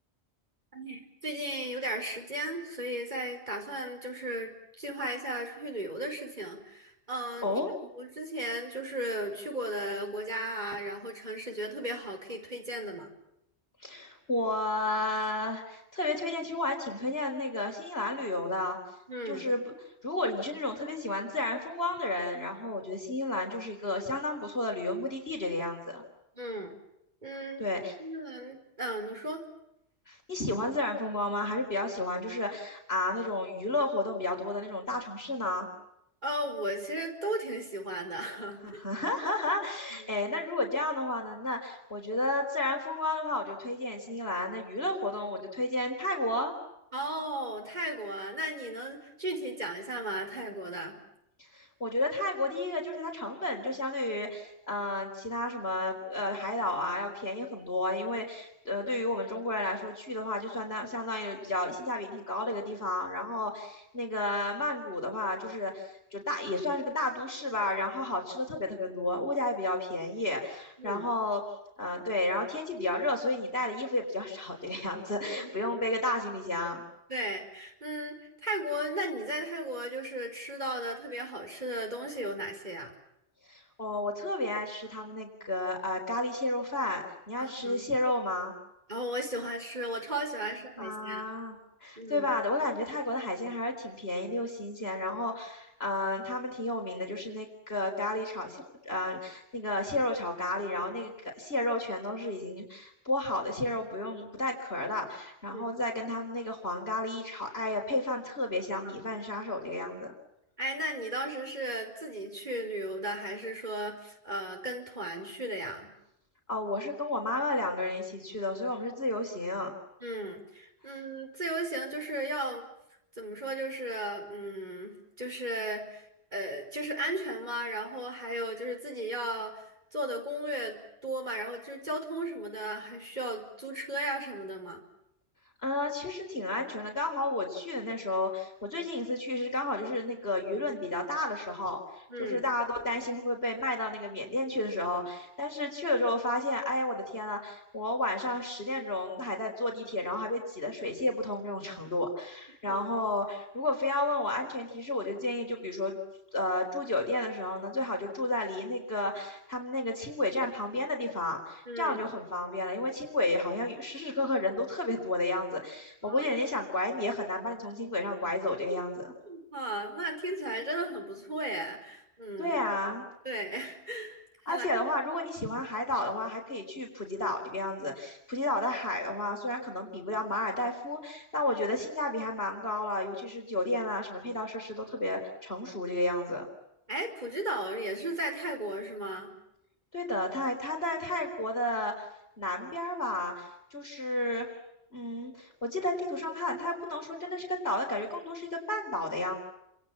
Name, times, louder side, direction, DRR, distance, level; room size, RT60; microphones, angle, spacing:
voice 1, 0.7-7.6 7.9-13.1 19.1-19.5 26.3-26.8 27.2-27.6 28.0-29.4 36.2-38.8 39.9-40.1 46.9-51.0 70.8-71.1 75.4-75.5 77.1-78.2 78.4-82.9 87.4-87.8 88.9-91.3 92.0-92.3 105.5-105.6 109.0-109.1 110.6-115.9 120.0-122.7 123.2-134.8 142.1-142.4 152.7-152.8 161.7-162.0 166.0-166.2 169.3-172.6 173.3-174.2 174.5-174.7 186.9-189.4, right 1 dB, 40° right, 3 dB, 5.3 m, -35 dB
voice 2, 7.4-7.7 13.8-18.8 19.3-19.7 20.0-26.0 27.6-27.9 30.1-35.7 38.6-46.5 51.4-71.4 71.8-76.8 83.5-88.5 90.8-110.1 116.5-119.7 135.6-156.0 156.3-169.1 172.4-173.0 174.5-186.5 189.9-192.1 192.4-194.5 194.9-199.3, left 2 dB, 65° left, 2 dB, 4.3 m, -32 dB
30.0 x 27.0 x 7.4 m, 0.82 s
omnidirectional pair, 1.1 m